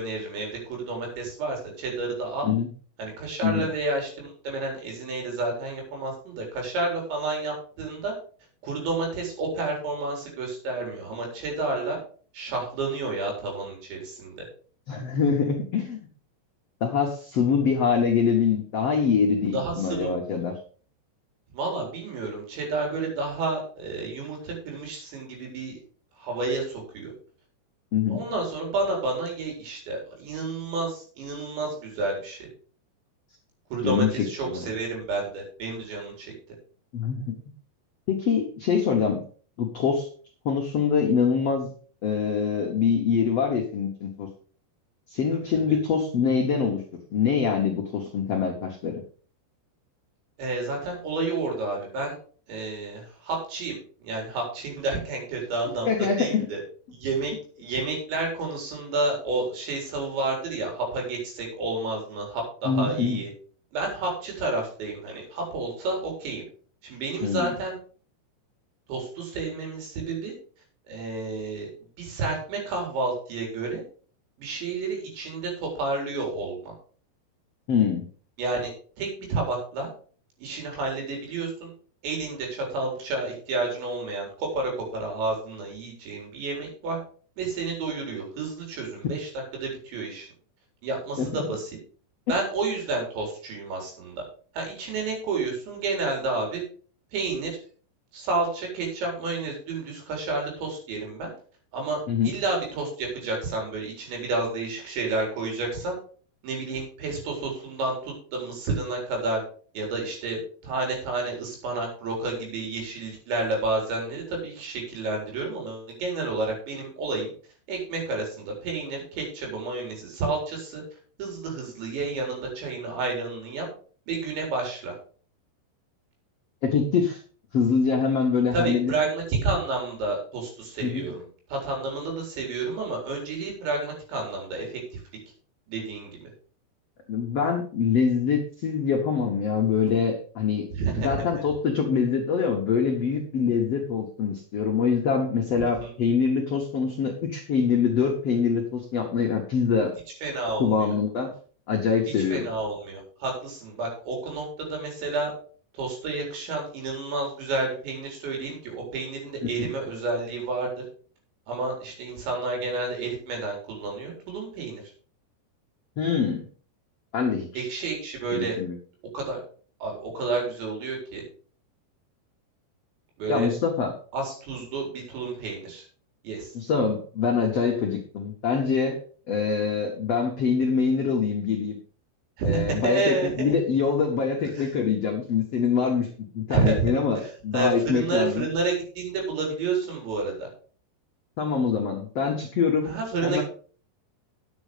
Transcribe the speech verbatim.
öneririm. Evde kuru domates varsa cheddar'ı da al. Hı hı. Hani Hı hı. kaşarla veya işte muhtemelen ezineyle zaten yapamazsın da kaşarla falan yaptığında kuru domates o performansı göstermiyor. Ama cheddar'la şahlanıyor ya tavanın içerisinde. Daha sıvı bir hale gelebilir. Daha iyi eridiği Daha için mi sıvı. acaba cheddar? Valla bilmiyorum. Cheddar böyle daha e, yumurta kırmışsın gibi bir havaya sokuyor. Hı hı. Ondan sonra bana bana ye işte. İnanılmaz, inanılmaz güzel bir şey. Kuru Canım domatesi çekti çok ya. severim ben de. Benim de canım çekti. Peki şey soracağım. Bu tost konusunda inanılmaz e, bir yeri var ya senin için tost. Senin Tabii için tabii. bir tost neyden oluşur? Ne yani bu tostun temel taşları? Ee, zaten olayı orada abi. Ben ee, hapçıyım. Yani hapçıyım derken kötü anlamda değil de. Yemek, yemekler konusunda o şey savı vardır ya, hapa geçsek olmaz mı? Hap Hı daha hı. iyi. Ben hapçı taraftayım. Hani hap olsa okeyim. Şimdi benim Hı. zaten tostu sevmemin sebebi ee, bir serpme kahvaltıya göre bir şeyleri içinde toparlıyor olman. Hı. Yani tek bir tabakla işini halledebiliyorsun. Elinde çatal bıçağa ihtiyacın olmayan, kopara kopara ağzınla yiyeceğin bir yemek var ve seni doyuruyor. Hızlı çözüm. beş dakikada bitiyor işin. Yapması da basit. Ben o yüzden tostçuyum aslında. Ha, içine ne koyuyorsun? Genelde abi peynir, salça, ketçap, mayonez, dümdüz kaşarlı tost yerim ben. Ama Hı hı. illa bir tost yapacaksan, böyle içine biraz değişik şeyler koyacaksan, ne bileyim pesto sosundan tut da mısırına kadar ya da işte tane tane ıspanak, roka gibi yeşilliklerle bazenleri tabii ki şekillendiriyorum ama genel olarak benim olayım ekmek arasında peynir, ketçabı, mayonezi, salçası, hızlı hızlı ye, yanında çayını, ayranını yap ve güne başla. Efektif. Hızlıca hemen böyle Tabii halledip. pragmatik anlamda tostu Hı hı. seviyorum. Tat anlamında da seviyorum ama önceliği pragmatik anlamda, efektiflik dediğin gibi. Ben lezzetsiz yapamam ya böyle hani zaten tost da çok lezzetli oluyor ama böyle büyük bir lezzet olsun istiyorum. O yüzden Hı mesela hı. peynirli tost konusunda üç peynirli dört peynirli tost yapmayı yani pizza Hiç fena olmuyor. kıvamında acayip Hiç seviyorum. fena olmuyor. Haklısın. Bak o noktada mesela tosta yakışan inanılmaz güzel bir peynir söyleyeyim ki o peynirin de Hı hı. erime özelliği vardır. Ama işte insanlar genelde eritmeden kullanıyor. Tulum peynir. Hmm, ben de hiç Ekşi ekşi böyle denemedim. o kadar abi, o kadar güzel oluyor ki Ya böyle Mustafa, az tuzlu bir tulum peynir. Yes. Mustafa ben acayip acıktım. Bence e, ben peynir meynir alayım geleyim. E, bayat ekmek, bir de yolda bayat ekmek arayacağım. Şimdi senin varmış bir tane ekmeğin ama Ha, daha ekmek fırınlara lazım. fırınlara gittiğinde bulabiliyorsun bu arada. Tamam o zaman. Ben çıkıyorum. Ha, fırına Hemen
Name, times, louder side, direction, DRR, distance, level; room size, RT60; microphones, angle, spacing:
voice 1, 0.0-2.5 3.0-8.1 8.6-12.0 12.3-14.4 19.5-20.1 21.5-25.8 26.2-27.1 28.1-32.5 33.7-36.3 45.6-45.8 50.4-52.2 52.5-56.6 56.9-57.3 57.6-63.3 63.7-66.4 66.8-67.8 68.9-70.3 70.9-71.7 72.0-73.8 74.4-76.7 78.4-78.7 79.0-79.9 80.4-81.7 82.0-87.0 87.4-89.3 89.6-90.3 90.8-91.7 92.3-94.2 94.5-96.6 97.1-97.6 98.1-101.3 101.7-106.0 106.4-109.4 109.7-117.3 117.7-120.8 121.2-123.7 124.1-125.0 128.5-131.2 131.5-134.8 135.7-136.3 140.7-141.2 145.6-145.9 150.2-150.9 152.2-155.3 155.7-160.8 161.5-164.8 167.6-168.6 169.1-169.4 169.8-171.2 173.2-173.5 174.1-175.8 176.2-176.5 182.4-183.6 184.6-184.7 186.5-186.9 187.2-190.5 192.9-193.4, right 3 dB, 80° right, 1 dB, 6.3 m, -30 dB
voice 2, 14.9-16.0 16.8-20.5 27.9-28.2 33.8-34.6 36.9-37.4 38.1-39.2 39.6-40.1 40.4-41.7 42.0-44.3 45.1-46.8 47.1-49.0 55.9-56.5 62.6-63.2 67.2-67.5 77.7-78.0 91.2-91.3 92.3-92.4 102.1-102.3 126.6-127.2 127.5-128.9 130.8-131.1 137.1-140.7 141.0-149.9 150.6-151.3 151.7-152.5 166.0-166.4 167.1-167.7 168.3-168.8 173.3-173.9 176.5-179.0 179.3-181.8 182.4-186.1 186.3-188.5 191.4-192.9 193.2-193.4, left 6 dB, 80° left, 1 dB, 1.4 m, -24 dB
10.5 x 7.9 x 5.1 m, 0.42 s
omnidirectional pair, 5.1 m